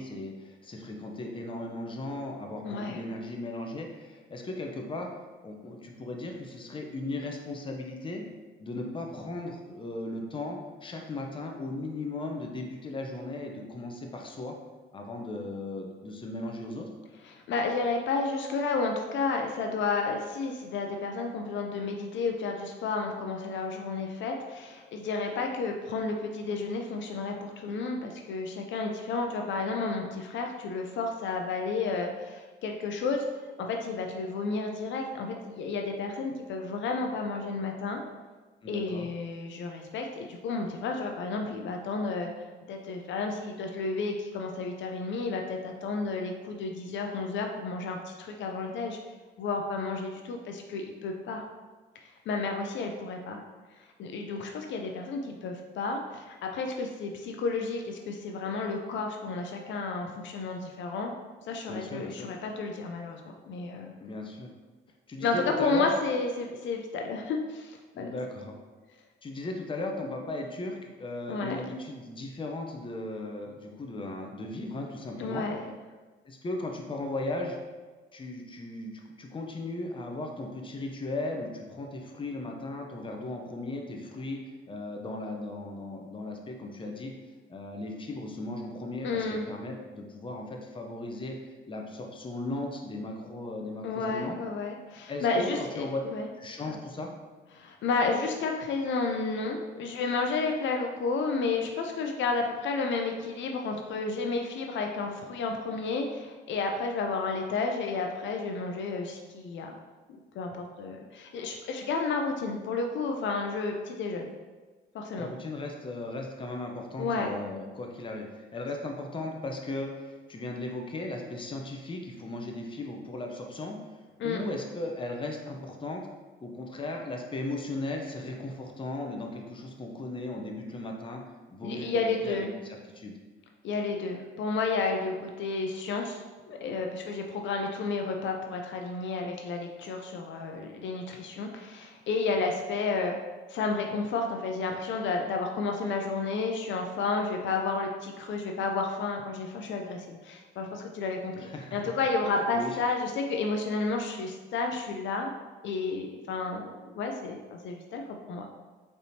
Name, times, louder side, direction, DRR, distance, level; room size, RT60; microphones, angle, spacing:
voice 1, 0.0-5.1 5.4-8.2 8.6-14.6 14.9-16.9 38.6-39.1 61.7-62.3 64.0-64.5 65.1-65.9 67.9-68.5 69.2-75.5 76.2-77.6 78.1-84.4 84.7-87.1 87.5-91.4 91.7-94.4 95.1-96.0 96.4-97.1 115.2-123.8 124.2-126.0 126.4-131.2 131.5-133.1 151.3-151.8 152.5-152.8, left 2 dB, 25° left, 2 dB, 0.6 m, -37 dB
voice 2, 2.6-3.0 17.2-33.2 33.6-38.0 38.7-42.3 42.7-49.0 49.4-51.4 52.0-53.4 54.0-61.1 61.5-63.2 63.5-63.9 65.2-68.1 71.3-71.6 75.2-75.7 89.0-89.4 93.8-96.3 96.7-96.8 97.5-109.8 110.3-114.3 114.9-115.3 117.0-117.3 124.2-124.4 131.6-132.5 133.6-143.2 143.5-155.3 155.6-158.5, left 4 dB, 70° left, 3 dB, 0.4 m, -31 dB
4.1 x 3.4 x 2.7 m, 1.3 s
cardioid pair, 90°, 20 cm